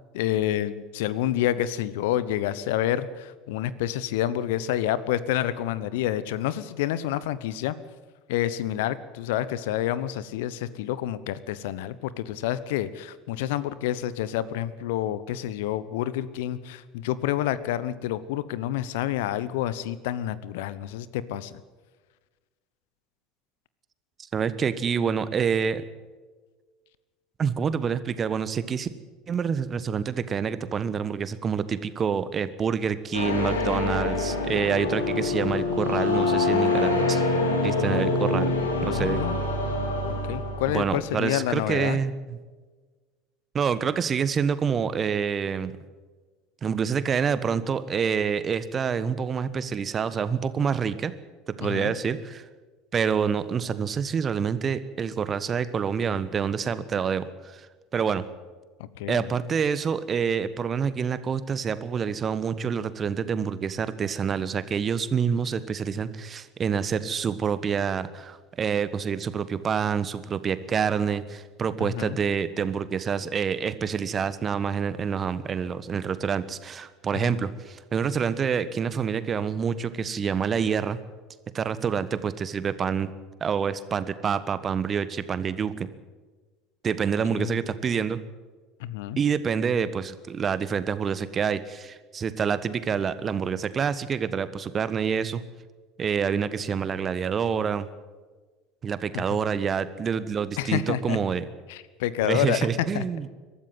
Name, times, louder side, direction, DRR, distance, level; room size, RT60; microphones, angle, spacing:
voice 1, 0.1-7.8 8.3-21.5 37.8-38.1 38.8-39.4 40.1-42.0 51.6-51.9 59.0-59.2 71.8-72.2 77.1-77.4 87.3-87.6 88.8-89.2 99.1-99.2 100.6-101.2 101.7-102.6 102.9-103.3, left 12 dB, 65° left, 17 dB, 0.9 m, -28 dB
voice 2, 24.3-25.8 27.4-28.9 29.3-37.2 37.6-38.5 38.8-39.2 40.7-42.4 43.5-45.7 46.6-51.1 51.5-52.5 52.9-57.7 57.9-58.2 59.1-81.0 81.5-83.1 83.4-85.9 86.8-88.2 89.2-95.4 96.0-97.9 98.8-101.4 102.2-103.3, right 6 dB, 30° right, 14 dB, 1.3 m, -27 dB
sound 1, 33.1-41.0, left 3 dB, 80° left, 3.2 m, -25 dB
23.0 x 12.5 x 9.4 m, 1.3 s
figure-of-eight pair, 70°, 0 cm